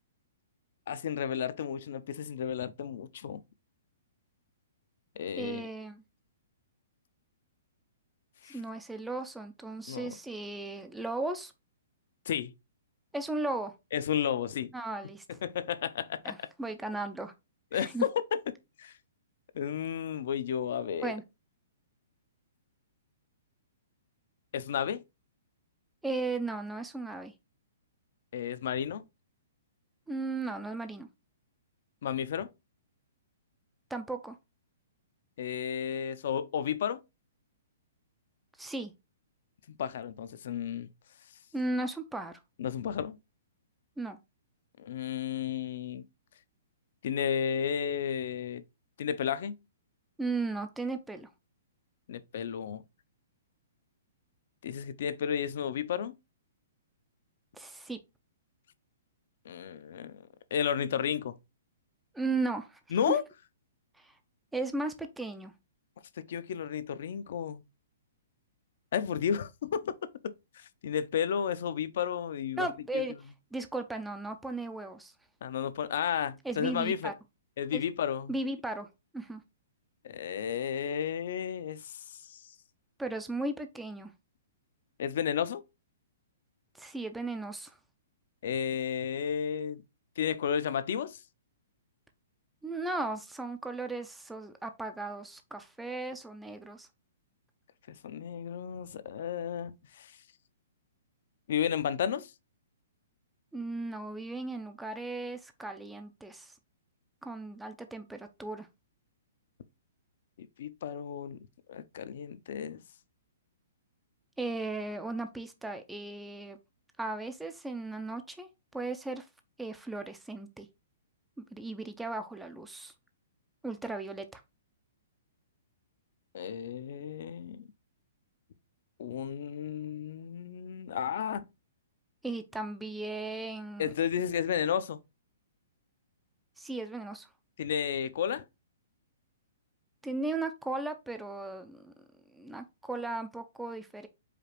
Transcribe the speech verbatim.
Ah, sin revelarte mucho, una pieza sin revelarte mucho. Eh, Eh, no es el oso, entonces, no. eh, ¿lobos? Sí, Es un lobo. es un lobo, sí. Ah, listo. Ya, voy ganando. Mm, voy yo a ver. Bueno, ¿Es un ave? eh, no, no es un ave. ¿Es marino? Mm, no, no es marino. ¿Mamífero? Tampoco. ¿Es o- ovíparo? Sí. Es un pájaro, entonces. mm, No es un pájaro. ¿No es un pájaro? No. Mm, ¿tiene, ¿tiene pelaje? No tiene pelo. Tiene pelo. ¿Dices que tiene pelo y es un ovíparo? Sí. Mm, el ornitorrinco. No. ¿No? Es más pequeño. Hasta aquí que el ornitorrinco. Ay, por Dios. Tiene pelo, es ovíparo y vas a No, decir que es... eh, disculpa, no, no pone huevos. Ah, no, no pone... Ah, Es entonces es mamífero. vivíparo. Es Es vivíparo. vivíparo. Ujú. Eh, es... Pero es muy pequeño. ¿Es venenoso? Sí, es venenoso. Eh, ¿tiene colores llamativos? No, son colores o- apagados, cafés o negros. Cafés son negros. ah. ¿Viven en pantanos? No viven en lugares calientes, con alta temperatura. Vivíparo, ah, calientes. Eh, una pista, eh, a veces en la noche puede ser eh, fluorescente y brilla bajo la luz ultravioleta. Eh, un... Ah, Y también, entonces dices que es venenoso. sí, es venenoso. ¿Tiene cola? Tiene una cola, pero mm, una cola un poco diferente.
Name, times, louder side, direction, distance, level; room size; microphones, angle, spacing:
voice 1, 0.9-3.4 5.2-5.7 8.4-8.6 9.9-10.2 12.3-12.5 13.9-14.7 15.4-16.3 17.7-18.2 18.8-18.9 19.5-21.1 24.5-25.0 28.3-29.0 32.0-32.5 35.4-37.0 39.8-40.9 42.6-43.2 44.8-46.0 47.0-48.6 49.0-49.6 52.1-52.8 54.6-56.1 59.5-60.2 60.5-61.3 62.9-63.2 66.2-67.6 68.9-69.9 70.2-72.7 72.9-73.0 75.4-77.1 77.6-78.3 80.0-82.4 85.0-85.6 88.4-89.8 90.2-91.2 97.9-100.1 101.5-102.3 110.4-111.4 111.7-112.8 126.3-127.7 129.0-131.4 133.8-135.0 137.6-138.4, left 8 dB, 60° left, 0.4 m, -32 dB
voice 2, 5.4-6.0 8.5-11.5 13.1-13.7 14.7-15.2 16.2-17.3 17.7-18.1 21.0-21.2 26.0-27.3 30.1-31.1 33.9-34.4 38.6-38.9 41.5-42.4 44.0-44.2 50.2-51.3 57.5-58.0 62.1-62.8 63.1-63.2 64.0-64.2 64.5-65.5 72.6-75.1 76.4-77.1 77.7-77.8 78.3-78.9 79.1-79.4 83.0-84.1 86.7-87.8 92.6-96.9 103.5-106.6 107.2-108.7 114.4-116.6 117.0-119.3 119.6-120.7 121.4-122.9 123.6-124.4 132.2-133.9 136.6-137.3 140.0-141.9 142.3-144.1, right 2 dB, 5° right, 0.3 m, -36 dB
4.9 x 2.4 x 2.9 m
hypercardioid pair, 155°, 0 cm